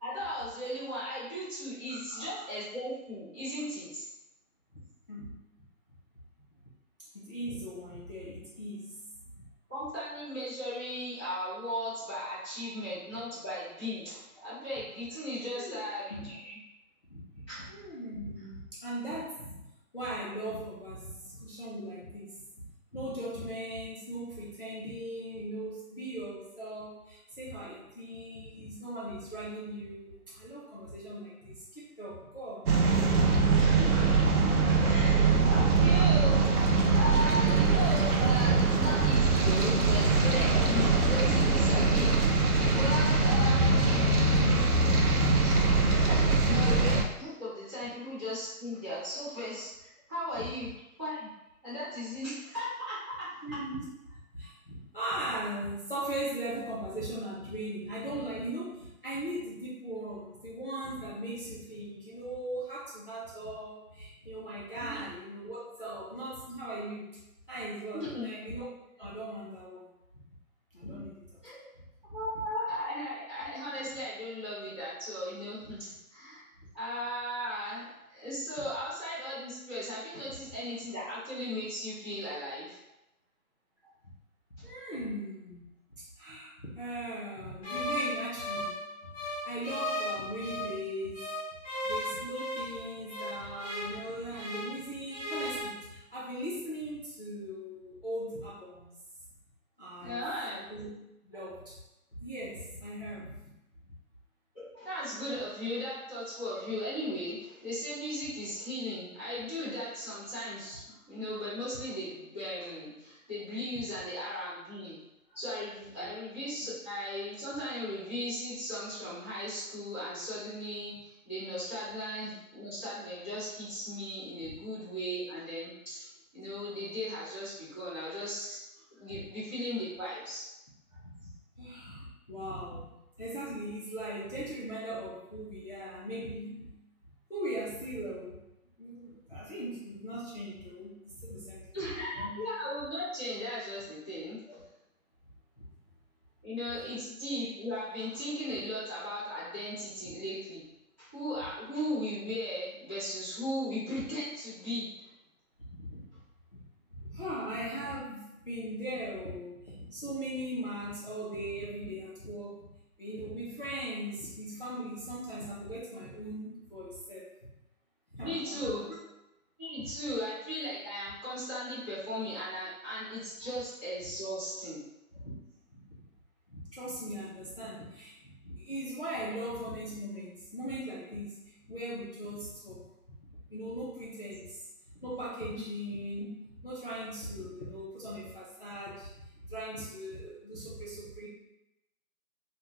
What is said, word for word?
I thought I was the only one. I do too. It's just exhausting, isn't it? It is, oh my dear, it is. Constantly measuring our worth by achievement, not by being. I beg, the thing is just uh, And that's why I love conversation like this. No judgments, no pretending, you know, be yourself, say how it is, no one is dragging you. I love conversation like this. Keep it up, God. Most of the time, people just think they are so best. How are you? Fine. And that is it. Ah, surface level conversation are draining. I don't like, you know, I need the deep ones, the ones that makes you think, you know, heart to heart talk, you know, my guy, you know, what's up, not how are you? Hi, is well, like, you know, I don't want that one. I don't need it. I, I, I honestly I don't love it at all, you know. Ah, so outside all this stress, have you noticed anything that actually makes you feel alive? Hmm. Uh, the rain actually. I love uh, rainy days. They slow things down, you know, and the music. Honestly, I've been listening to old albums. I Nice. loved. Yes, I have. That's good of you. That's thoughtful of you. Anyway, they say music is healing. I do that sometimes, you know, but mostly the um, the blues and the R and B. So I I revisit I sometimes revisit songs from high school, and suddenly the nostalgia nostalgia just hits me in a good way, and then you know the day has just begun. I'll just be, be feeling the vibes. Wow. Exactly. It's like gentle reminder of who we are, maybe who we are still. Uh, I think it's not changed though. It's still the same thing. Yeah, I will not change. That's just the thing. You know, it's deep. We have been thinking a lot about identity lately. Who are, who we were versus who we pretend to be. Huh, I have been there. Oh. So many marks all day, every day at work. You know, with friends, with family. Sometimes I forget my own voice. Me too. Me too. I feel like I am constantly performing, and I, and it's just exhausting. Trust me, I understand. It's why I love honest moments. Moments like this where we just talk. You know, no pretense, no packaging, not trying to, you know, put on a facade, trying to do so so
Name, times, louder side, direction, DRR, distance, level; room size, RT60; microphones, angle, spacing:
voice 1, 0.0-4.0 9.7-16.5 17.5-17.7 33.5-34.3 34.8-44.1 45.4-45.6 45.9-50.7 51.0-51.3 51.6-53.4 64.8-65.0 67.9-68.3 71.4-71.5 72.1-76.4 76.7-82.8 100.0-100.6 104.5-115.0 115.3-126.1 126.3-128.6 128.9-130.4 141.7-144.6 146.4-150.6 151.0-154.9 168.2-168.9 169.6-174.8 185.5-185.6, left 1 dB, 10° right, -20 dB, 0.8 m, -37 dB
voice 2, 1.9-2.4 4.7-4.8 5.1-5.3 7.0-9.0 9.4-9.5 12.6-12.7 13.1-13.2 15.6-15.8 16.1-16.3 17.1-17.2 17.7-19.6 19.9-32.7 53.4-67.1 67.5-68.7 69.0-69.9 70.7-71.7 84.5-88.7 89.4-91.3 91.8-99.0 99.8-100.2 100.5-100.9 101.2-101.8 102.2-103.4 116.0-116.1 124.4-124.5 129.1-129.2 130.9-136.7 137.3-138.4 138.8-141.8 142.2-142.4 145.6-145.7 155.7-156.0 156.5-156.6 156.9-162.6 163.0-167.5 168.1-168.8 175.1-175.3 175.7-176.0 176.5-182.8 183.5-184.6 185.0-191.3, right 1 dB, 40° left, -8 dB, 0.4 m, -39 dB
sound 1, 32.7-47.0, right 3 dB, 90° right, 0.6 m, -23 dB
sound 2, 87.6-90.8 91.1-94.8 95.1-95.6, left 1 dB, 25° left, 1.0 m, -36 dB
2.5 x 2.1 x 2.8 m, 0.91 s
figure-of-eight pair, 160°, 44 cm